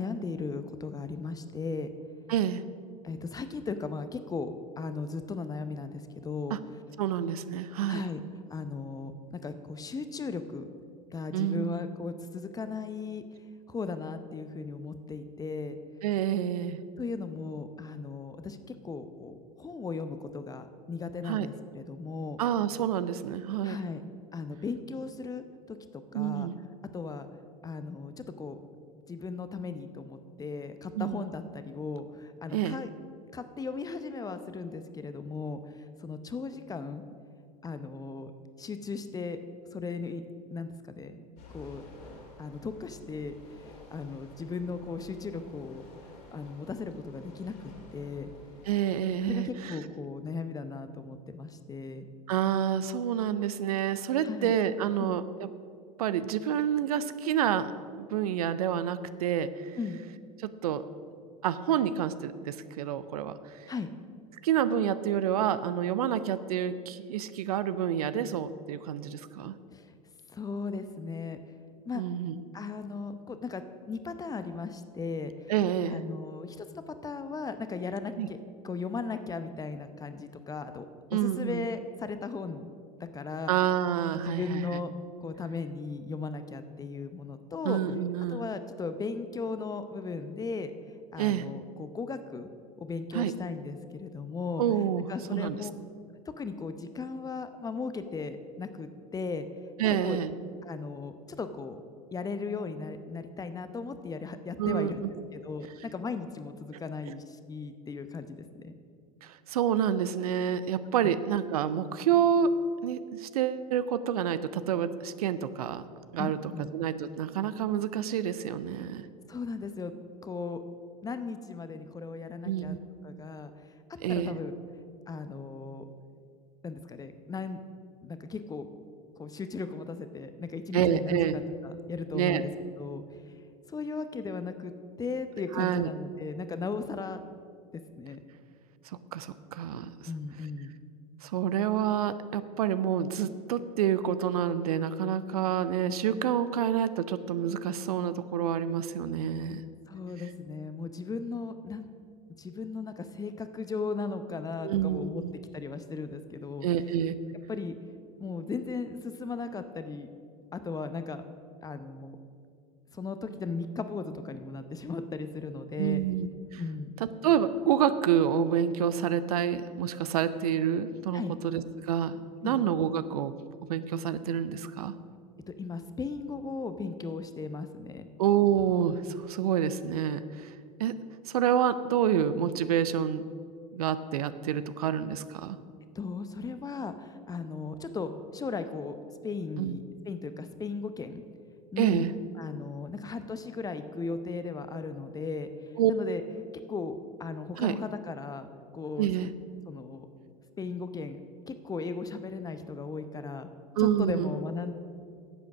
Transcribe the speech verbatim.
悩んでいることがありまして、ええ。えっと、最近というか、まあ、結構、あの、ずっとの悩みなんですけど、あ、そうなんですね。はい。はい、あの、なんかこう集中力が自分うん。はこう続かない方だなっていう風に思っていて、ええええええ。というのも、あの、私結構こう本を読むことが苦手なんはい。ですけれども、ああ、そうなんですね。はい。はい。あの、勉強する時とうん。か、あとは、あの、ちょっとこう、自分のためにと思って買った本うん。だったりを、あの、かええ。買って読み始めはするんですけれども、その長時間、あの、集中してそれになんですかね、こう、あの、特化して、あの、自分のこう集中力を、あの、持たせることができなくって、ええそれが結構えええ。こう悩みだなと思ってまして。ああ、そうなんですね。それっはい。て、あの、やっぱり自分が好きな分野ではなくて、うん。ちょっと、あ、本に関してですけど、これは。はい。好きな分野っていうよりは、あの、読まなきゃっていうき意識がある分野でそうっていう感じですか？そうですね。ま、うんうん。あの、こうなんかにパターンありまして、ええあええ。の、ひとつのパターンはなんかやらなはい。きゃこう読まなきゃみたいな感じとか、あとおすすうんうん。めされた本だから、あの、ああ、自はいはいはい。分のこうために読まなきゃっていうものと、うんうんあとうん。はちょっと勉強の部分で、えあの、え。こう語学を勉強はい。したいんですけれども、なんおお、かそれもそうなんです。特にこう時間は、ま、設けてなくって、ええ結構ええ。あの、ちょっとこうやれるようにななりたいなと思ってやりはやっうんうてはいるんですけん。ど、なんか毎日も続かないしっていう感じですね。そうなんですね。やっぱりはい。なんか目標にしてることがないと、例えば試験とかがうんあるとかじゃうん。ないと、なかなか難しいですよね。そうなんですよ。こう、何日までにこれをやらなきゃとうん。かがあったら多分、ええ。あの、なんですかね、なんなんか結構こう集中力持たせて、なんかいちにちにええ何時間とかやるとええ。思うんですけね。ど、そういうわけではなくってっていう感じなはい。ので、なんかなおさらですね。そっかそっか。うんうん。それはやっぱりもうずっとっていうことなんで、なかなかね、習慣を変えないとちょっと難しそうなところはありますよね。そうですね。もう自分のなん自分のなんか性格上なのかなうとかも思ってきん。たりはしてるんですけど、ええええ。やっぱりもう全然進まなかったり、あとはなんかあの、その時で三日坊主とかにもなってしまったりするので、うん。うん。例えば語学を勉強されたい、もしくはされているとのはい。ことですが、うん。何の語学をお勉強されてるんですか？えっと今スペイン語を勉強してますね。おお、すすごいですね。え、それはどういうモチベーションがあってやってるとかあるんですか？えっと、それは、あの、ちょっと将来こうスペインにスうん。ペインというかスペイン語圏えに、え。あの、なんか半年ぐらい行く予定ではあるので、おなので、結構あの、他はい。の方からこう、そええ。そのスペイン語圏、結構英語喋れない人が多いから、ちょっとでうんうん。も学ん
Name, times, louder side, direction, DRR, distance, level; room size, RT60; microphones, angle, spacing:
voice 1, 0.0-1.9 3.0-6.6 7.9-8.2 8.5-10.7 11.1-13.2 13.7-15.8 17.0-22.4 23.6-24.0 24.3-26.5 26.9-27.3 27.6-28.1 28.4-28.6 29.1-32.9 33.3-37.0 37.6-38.3 38.6-39.4 39.7-40.2 40.5-41.2 41.5-41.9 42.4-45.8 46.3-48.3 49.3-52.1 54.2-54.6 55.0-55.2 59.8-60.0 63.7-63.9 69.7-69.9 70.3-71.4 71.9-72.0 72.5-73.6 73.9-75.5 75.9-78.4 78.6-80.9 81.1-82.6 83.1-83.5 84.1-84.9 85.2-87.8 88.3-90.7 91.1-92.5 92.8-95.7 96.3-99.5 99.8-100.2 100.6-101.8 102.1-105.0 105.3-108.7 111.0-111.1 116.2-116.7 119.3-119.9 120.2-120.6 121.0-122.8 123.0-123.7 124.1-124.5 125.1-125.8 126.6-127.6 128.0-128.7 129.2-132.4 132.8-133.3 133.7-134.7 135.0-137.2 137.7-138.2 140.0-140.8 149.9-151.9 152.4-155.2 155.5-156.7 157.5-157.7 158.2-160.1 160.5-161.2 161.6-162.2 162.9-166.0 166.6-167.0 171.1-171.3 172.4-172.6 175.5-178.1 185.9-189.0 189.2-191.2 191.7-192.1 192.4-196.2 196.7-198.5 198.7-199.1 199.7-200.1 200.6-201.2 201.5-203.5 203.8-204.7, left 4 dB, 20° left, 11 dB, 0.7 m, -37 dB
voice 2, 2.3-2.6 6.5-6.6 7.0-8.0 11.3-11.8 16.0-16.8 21.3-21.5 22.4-23.8 26.1-26.5 31.0-31.2 32.5-32.8 48.7-49.8 52.3-55.5 56.0-57.7 58.1-59.7 60.4-60.8 61.4-63.4 64.4-69.6 71.9-72.3 75.5-76.0 78.2-78.3 81.1-81.6 83.5-84.8 87.6-88.4 91.2-91.4 93.1-93.3 94.6-95.0 95.3-95.6 99.8-100.3 104.6-105.1 109.2-112.5 112.8-115.8 116.1-116.4 116.7-119.1 122.5-122.8 124.0-124.4 130.7-131.4 132.1-132.4 135.5-135.9 139.1-139.9 141.2-149.6 154.6-155.3 156.6-157.2 165.8-166.6 167.0-173.3 173.7-175.0 178.2-179.0 179.3-180.5 180.8-181.0 181.3-183.3 183.7-185.6 189.6-189.8 191.8-192.1 195.8-195.9 197.6-197.7 199.0-199.3 203.8-204.3, right 9 dB, 65° right, 14 dB, 0.5 m, -28 dB
sound 1, 41.4-48.8, left 2 dB, 50° left, 2.7 m, -51 dB
11.0 x 8.1 x 6.1 m, 2.3 s
figure-of-eight pair, 80°, 20 cm